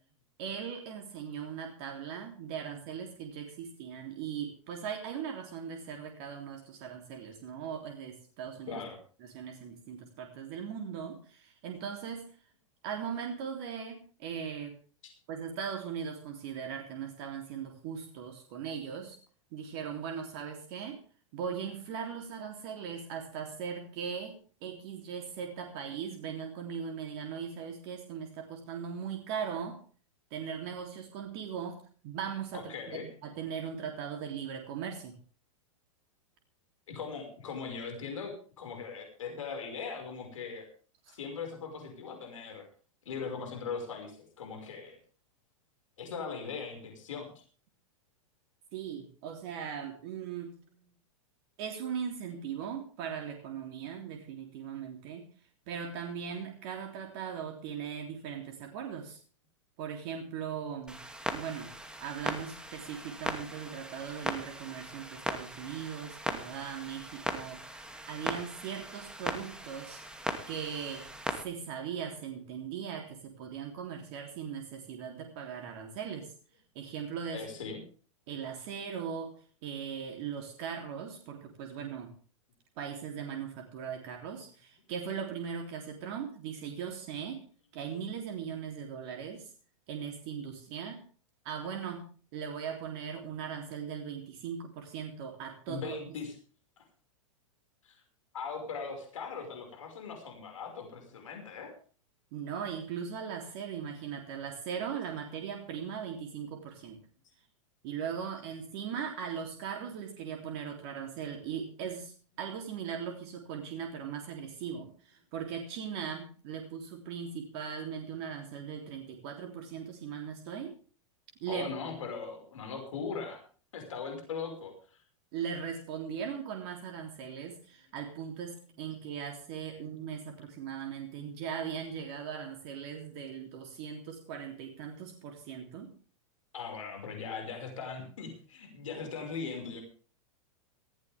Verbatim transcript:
Él enseñó una tabla de aranceles que ya existían y pues hay, hay una razón de ser de cada uno de estos aranceles, ¿no? De Estados Unidos, Claro. naciones en distintas partes del mundo. Entonces, al momento de, eh, pues Estados Unidos considerar que no estaban siendo justos con ellos, dijeron, bueno, ¿sabes qué? Voy a inflar los aranceles hasta hacer que X, Y, Z país venga conmigo y me digan, oye, ¿sabes qué? Esto me está costando muy caro tener negocios contigo, vamos a, Ok. tra- a tener un tratado de libre comercio. Y como, como yo entiendo, como que esa era la idea, como que siempre eso fue positivo tener libre comercio entre los países, como que esa era la idea, la intención. Sí, o sea, mm, es un incentivo para la economía, definitivamente, pero también cada tratado tiene diferentes acuerdos. Por ejemplo, bueno, hablando específicamente del Tratado de Libre Comercio entre Estados Unidos, Canadá, México, habían ciertos productos que se sabía, se entendía que se podían comerciar sin necesidad de pagar aranceles. Ejemplo de Eh, esto, sí, el acero, eh, los carros, porque pues bueno, países de manufactura de carros. ¿Qué fue lo primero que hace Trump? Dice, yo sé que hay miles de millones de dólares en esta industria. Ah, bueno, le voy a poner un arancel del veinticinco por ciento a todos veinte. los... Ah, pero los carros, los carros no son baratos precisamente, ¿eh? No, incluso al acero, imagínate, al acero, la materia prima, veinticinco por ciento. Y luego encima a los carros les quería poner otro arancel. Y es algo similar lo que hizo con China, pero más agresivo. Porque a China le puso principalmente un arancel del treinta y cuatro por ciento si mal no estoy. Oh, Le, no, pero una locura. Está vuelto loco. Le respondieron con más aranceles, al punto es en que hace un mes aproximadamente ya habían llegado aranceles del doscientos cuarenta y tantos por ciento. Ah, bueno, pero ya, ya se están, ya se están riendo. Yo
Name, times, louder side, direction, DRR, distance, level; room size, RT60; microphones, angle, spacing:
voice 1, 0.4-8.8 9.2-12.4 12.8-14.7 15.3-19.2 19.5-21.0 21.3-29.8 30.3-35.1 41.1-41.2 48.7-50.5 51.6-55.3 55.7-59.2 59.8-61.0 61.3-61.7 62.0-70.0 70.5-76.3 76.8-77.4 78.3-79.3 79.6-82.1 82.8-87.4 87.7-89.5 89.9-91.0 91.5-92.0 92.3-96.2 102.3-107.0 107.8-120.7 121.4-121.7 125.3-135.9, right 7 dB, 50° right, 3 dB, 3.4 m, -39 dB
voice 2, 8.7-9.0 32.5-33.2 36.9-38.3 38.6-40.7 41.1-42.6 43.1-45.0 46.0-47.4 77.3-77.8 95.7-96.4 96.8-96.9 97.8-98.0 98.3-101.7 121.5-123.4 123.7-125.0 136.5-139.8, left 5 dB, 70° left, 3 dB, 5.7 m, -40 dB
Clock, 60.9-71.4, right 1 dB, 5° right, 2.6 m, -39 dB
19.5 x 15.5 x 3.6 m, 0.41 s
hypercardioid pair, 105°, 17 cm